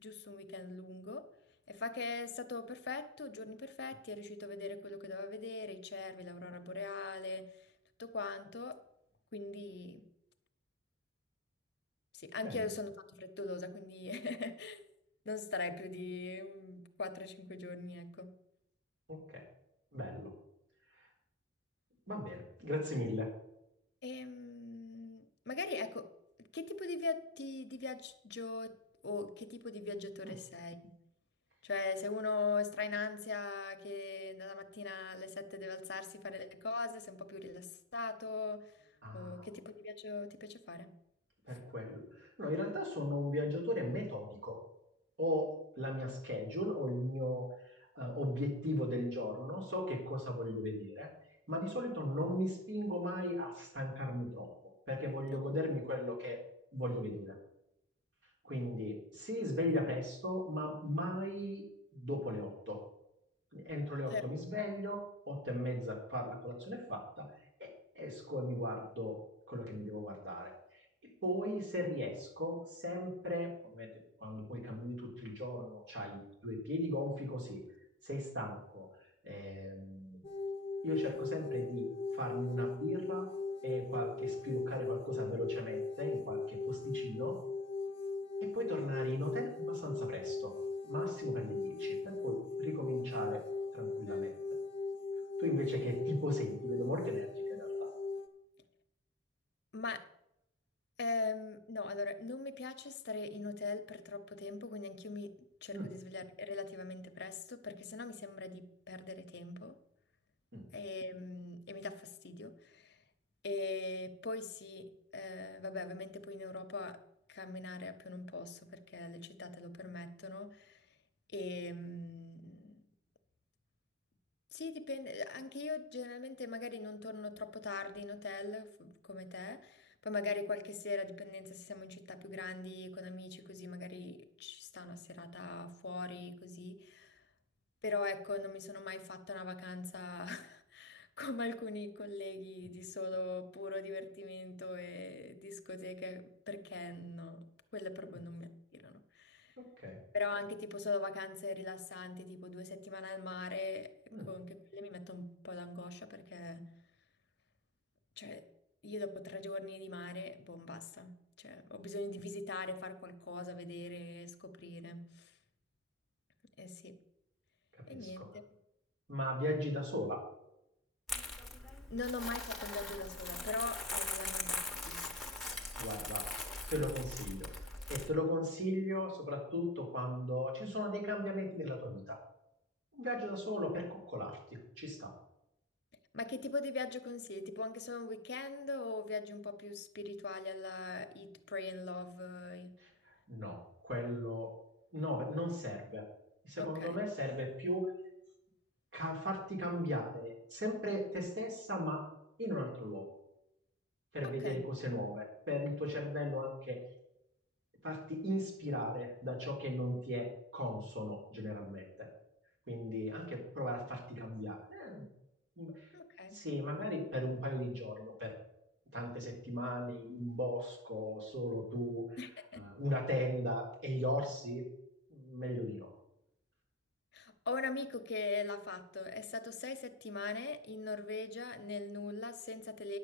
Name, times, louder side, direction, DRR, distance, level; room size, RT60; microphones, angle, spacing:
voice 1, 0.0-1.2 1.7-7.5 8.0-8.8 9.3-10.0 12.1-14.8 15.2-18.3 24.0-26.1 26.5-28.7 29.0-30.9 31.6-38.7 39.1-40.9 55.3-55.4 64.1-64.2 94.0-94.3 99.7-100.0 101.0-105.3 105.6-109.8 110.7-113.0 113.4-117.0 117.3-120.8 121.3-122.8 124.5-137.1 137.8-147.5 147.7-149.5 150.1-156.7 158.2-158.4 158.8-165.3 166.6-167.0 167.9-168.3 171.9-175.1 186.1-192.7 196.6-197.0 204.2-204.6 215.9-216.4 222.2-222.6 227.1-233.0, left 3 dB, 60° left, 9 dB, 0.9 m, -41 dB
voice 2, 19.1-19.4 19.9-20.3 22.1-23.3 30.2-30.3 39.0-39.5 41.5-44.6 45.2-45.5 45.8-47.5 47.8-51.1 51.5-54.5 54.9-56.4 56.7-57.4 58.4-61.6 61.9-62.8 63.5-67.3 67.6-67.7 68.0-69.2 69.5-70.5 71.2-73.9 74.2-77.6 78.0-78.9 79.2-80.2 80.8-83.3 83.6-87.4 88.4-90.5 90.8-93.4 93.7-94.3 95.4-97.9 105.7-105.9 110.5-110.6 148.1-148.2 149.6-150.0 154.1-154.3 167.9-168.3 169.1-170.2 175.8-176.2 176.7-177.5 177.9-182.2 182.9-184.4 184.8-185.1 193.3-194.5 194.9-196.0 196.4-197.9 198.9-202.0 202.4-203.1 204.1-206.8 207.8-212.1 212.7-215.0 215.6-215.7 216.3-218.3 218.9-222.2 222.5-224.6 225.1-225.9, left 1 dB, 70° right, -1 dB, 4.1 m, -37 dB
sound 1, 80.2-98.3, left 4 dB, 30° left, 1.1 m, -39 dB
Crumpling crinkling, 171.1-178.1, left 2 dB, ahead, 1.2 m, -41 dB
10.0 x 7.5 x 6.8 m, 0.79 s
head